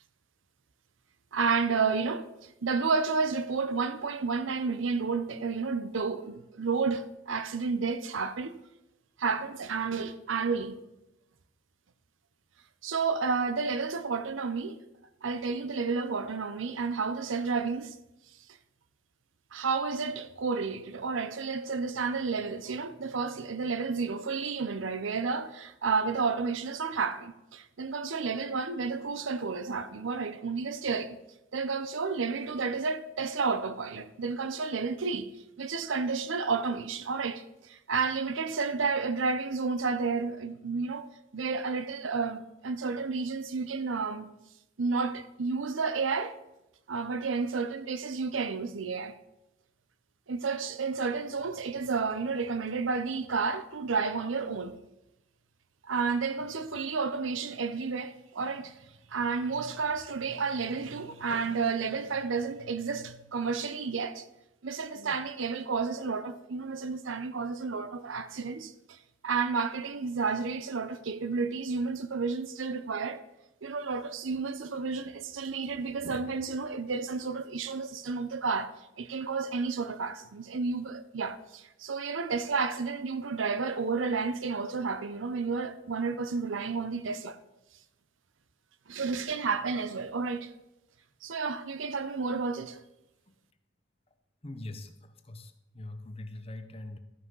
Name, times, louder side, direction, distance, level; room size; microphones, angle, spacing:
voice 1, 1.3-2.3 2.6-8.6 9.2-10.8 12.8-14.8 15.2-17.9 19.5-31.2 31.5-35.3 35.6-41.1 41.3-44.3 44.8-46.4 46.9-49.1 50.3-54.7 55.9-58.7 59.1-64.2 64.6-69.0 69.2-73.2 73.6-87.4 88.9-90.5 91.2-92.8, right 4 dB, 80° right, 0.7 m, -31 dB
voice 2, 94.4-97.0, left 1 dB, 30° left, 0.8 m, -42 dB
13.0 x 5.8 x 5.4 m
head